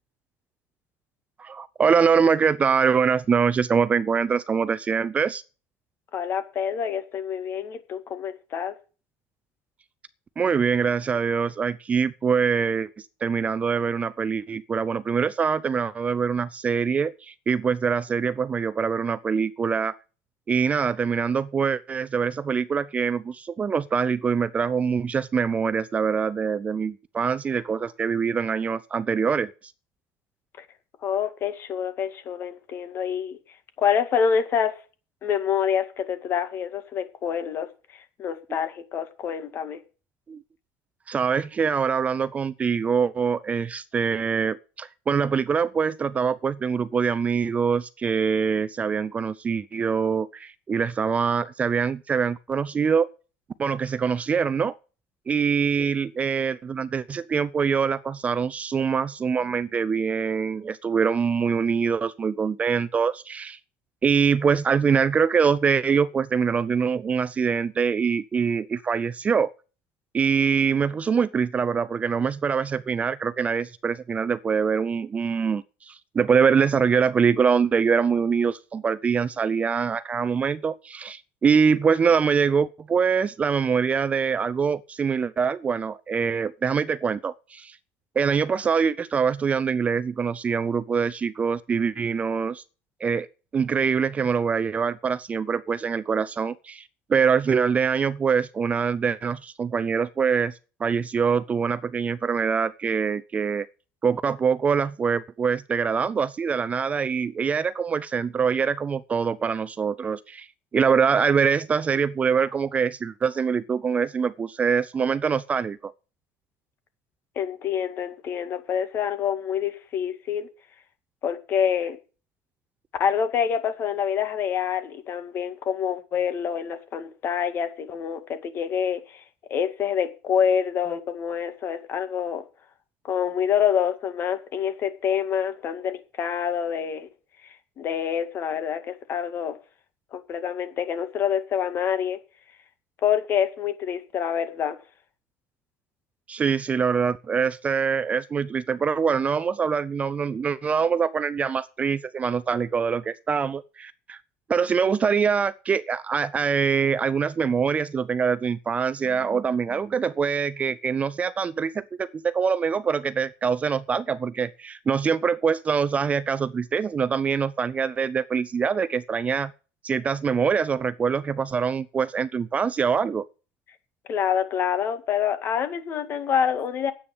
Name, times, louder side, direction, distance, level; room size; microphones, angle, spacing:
voice 1, 1.4-5.4 10.4-12.9 13.2-19.9 20.5-29.7 40.3-40.4 41.1-53.1 53.6-54.8 55.3-63.6 64.0-69.5 70.1-87.8 88.2-92.6 93.0-93.3 93.5-100.5 100.8-103.7 104.0-110.5 110.7-115.9 146.3-154.2 154.5-169.5 169.8-173.2, right 6 dB, 25° right, 0.6 m, -24 dB
voice 2, 6.1-8.7 30.6-30.7 31.0-33.4 33.8-34.7 35.2-37.7 37.9-39.8 117.4-120.5 121.2-122.0 123.0-129.2 129.5-132.4 133.1-137.1 137.8-139.6 140.1-142.2 143.0-144.8 174.1-176.9, left 8 dB, 40° left, 2.0 m, -26 dB
9.9 x 8.7 x 7.1 m
cardioid pair, 130°, 6 cm